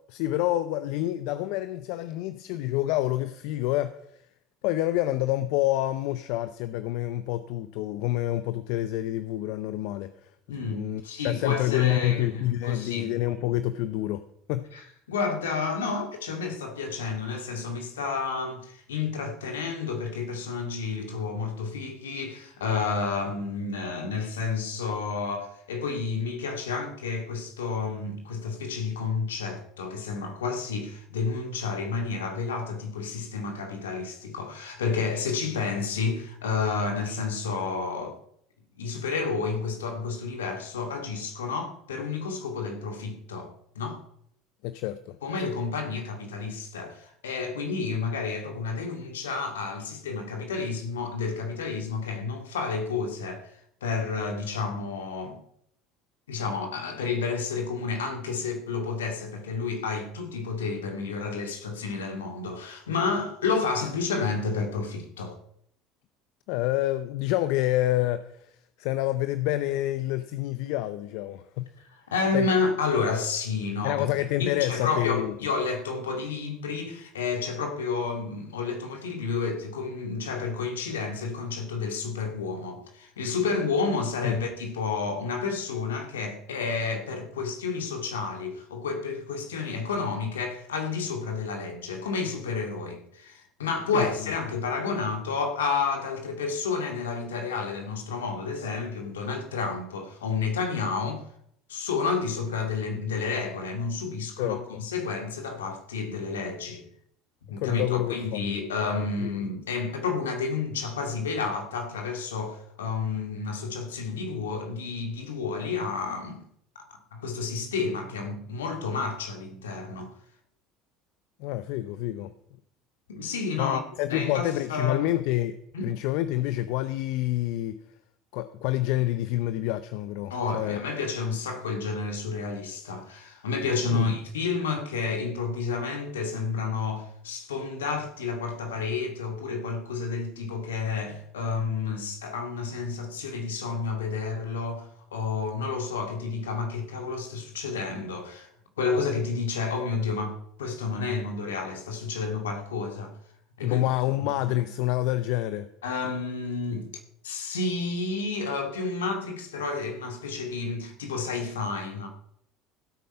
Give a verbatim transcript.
Sì, però guarda, l'ini- da come era iniziata all'inizio dicevo cavolo che figo, eh. Poi piano piano è andata un po' a mosciarsi, vabbè, come un po' tutto, come un po' tutte le serie T V, però è normale. Mm, Mm, C'è sì, può sempre quel momento in cui essere devi devi così. tenere un pochetto più duro. Guarda, no, invece a me sta piacendo, nel senso mi sta intrattenendo perché i personaggi li trovo molto fighi, ehm, eh, nel senso... E poi mi piace anche questo, questa specie di concetto che sembra quasi denunciare in maniera velata tipo il sistema capitalistico, perché se ci pensi, eh, nel senso... I supereroi in questo, in questo universo agiscono per un unico scopo del profitto, no? E certo. Come le compagnie capitaliste. E quindi magari è proprio una denuncia al sistema capitalismo, del capitalismo che non fa le cose per, diciamo, diciamo, eh, per il benessere comune, anche se lo potesse, perché lui ha tutti i poteri per migliorare le situazioni del mondo, ma lo fa semplicemente per profitto. Eh, diciamo che eh, sei andato a vedere bene il, il significato, diciamo. Cioè, Ehm, allora sì, è no, una cosa che perché ti qui c'è interessa a te proprio, io comunque. ho letto un po' di libri, e c'è proprio, mh, ho letto molti libri dove con- c'è per coincidenza il concetto del superuomo. Il superuomo Mm. sarebbe tipo una persona che è per questioni sociali o que- per questioni economiche al di sopra della legge, come i supereroi. Ma può Sì, essere sì. anche paragonato ad altre persone nella vita reale del nostro mondo, ad esempio un Donald Trump o un Netanyahu, sono al di sopra delle, delle regole, non subiscono Certo, conseguenze da parte delle leggi. quello da Capito? quello che fanno. Quindi ehm, è, è proprio una denuncia quasi velata attraverso ehm, un'associazione di, ruo- di- di ruoli a, a questo sistema che è molto marcio all'interno. Ah, figo, figo. Sì, no, Ma no, senti un è po', a te abbastanza... principalmente, Mm? principalmente invece quali, qua- quali generi di film ti piacciono però? Oh, e a Cioè, me piace un sacco il genere surrealista. A me piacciono i mm, film che improvvisamente sembrano sfondarti la quarta parete oppure qualcosa del tipo che ehm, s- ha una sensazione di sogno a vederlo o non lo so, che ti dica ma che cavolo sta succedendo? Quella cosa che ti dice oh mio Dio, ma questo non è il mondo reale, sta succedendo qualcosa. E tipo quindi... ma un Matrix, una cosa del genere. Ehm, sì, eh, più Matrix, però è una specie di tipo sci-fi, no?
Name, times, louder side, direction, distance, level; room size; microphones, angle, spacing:
voice 1, 0.1-4.0 4.6-14.2 14.5-14.7 44.6-45.2 66.5-68.5 68.8-71.7 72.3-72.5 73.8-75.3 84.2-84.4 93.9-94.1 104.4-104.6 107.5-108.6 109.2-109.3 121.4-122.3 123.5-125.6 125.8-127.8 128.3-130.8 133.9-134.0 153.6-155.7, left 15 dB, 70° left, 0.6 m, -28 dB
voice 2, 10.5-13.1 14.7-14.8 15.1-38.2 38.8-43.5 43.8-44.0 45.2-53.5 53.8-55.4 56.3-65.3 72.1-74.0 74.4-101.2 101.7-106.8 107.5-116.4 116.8-116.9 117.1-120.1 123.1-123.8 124.1-125.1 125.7-125.9 130.3-144.9 145.1-148.5 148.8-153.2 153.6-153.8 154.2-154.3 155.8-156.9 157.2-162.1, left 4 dB, 85° left, 2.1 m, -30 dB
16.0 x 8.6 x 5.7 m
hypercardioid pair, 70°, 0 cm